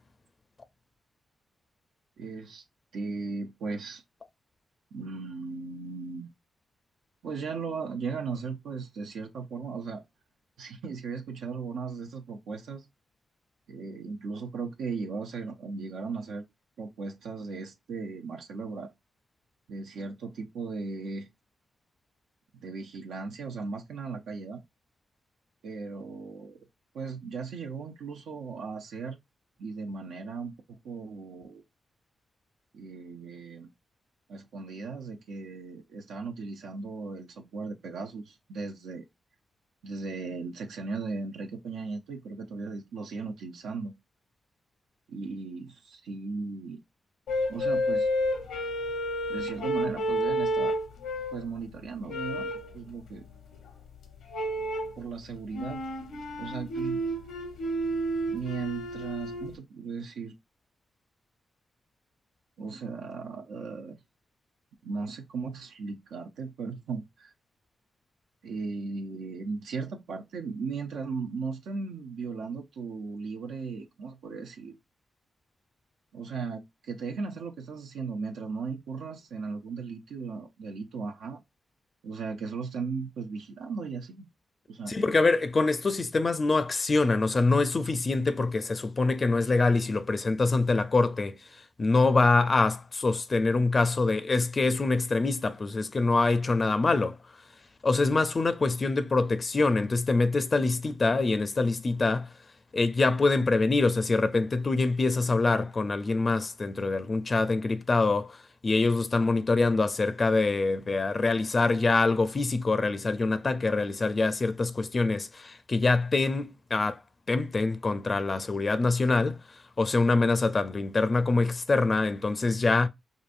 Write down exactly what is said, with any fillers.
Este, pues, mm, pues ya lo llegan a hacer, pues, de cierta forma. O sea, sí, sí había escuchado algunas de estas propuestas. Eh, incluso creo que llegó a ser- llegaron a hacer propuestas de este Marcelo Ebrard, de cierto tipo de, de vigilancia, o sea, más que nada en la calle, ¿verdad? Pero pues ya se llegó incluso a hacer y de manera un poco eh, a escondidas de que estaban utilizando el software de Pegasus desde, desde el sexenio de Enrique Peña Nieto y creo que todavía lo siguen utilizando. Y sí, o sea, pues de cierta manera pues deben estar pues monitoreando, ¿verdad? Pues lo que, por la seguridad, o sea, que mientras, ¿cómo te puedo decir? O sea, eh, no sé cómo explicarte, pero eh, en cierta parte, mientras no estén violando tu libre, ¿cómo se puede decir? O sea, que te dejen hacer lo que estás haciendo, mientras no incurras en algún delito, delito, ajá. O sea, que solo estén pues vigilando y así. O sea, Sí, porque a ver, con estos sistemas no accionan, o sea, no es suficiente porque se supone que no es legal y si lo presentas ante la corte no va a sostener un caso de es que es un extremista, pues es que no ha hecho nada malo. O sea, es más una cuestión de protección. Entonces te mete esta listita y en esta listita eh, ya pueden prevenir. O sea, si de repente tú ya empiezas a hablar con alguien más dentro de algún chat encriptado y ellos lo están monitoreando acerca de, de realizar ya algo físico, realizar ya un ataque, realizar ya ciertas cuestiones que ya tem- atempten contra la seguridad nacional, o sea, una amenaza tanto interna como externa, entonces ya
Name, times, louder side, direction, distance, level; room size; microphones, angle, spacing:
voice 1, 2.2-2.6 2.9-4.0 4.9-6.3 7.2-10.0 10.6-12.9 13.7-16.5 16.8-18.9 19.7-21.3 22.6-24.6 25.6-26.6 26.9-29.2 29.6-31.6 32.7-33.7 34.3-39.0 39.8-43.9 45.1-46.8 47.5-48.1 49.3-50.7 51.3-53.3 55.0-55.8 56.4-57.0 58.3-60.3 62.6-64.0 64.8-67.3 68.4-74.7 76.1-81.4 82.0-84.3 84.7-85.0, right 4 dB, 85° right, 0.5 m, -37 dB
sound 1, 47.3-51.5 52.1-52.7 54.3-55.0 55.5-59.5, equal, 90° left, 0.8 m, -30 dB
voice 2, 84.9-91.4 91.8-97.2 97.8-102.3 102.7-117.0 117.3-119.4 119.8-122.9, left 3 dB, 45° left, 0.4 m, -25 dB
4.9 x 2.5 x 2.5 m
cardioid pair, 55°, 0 cm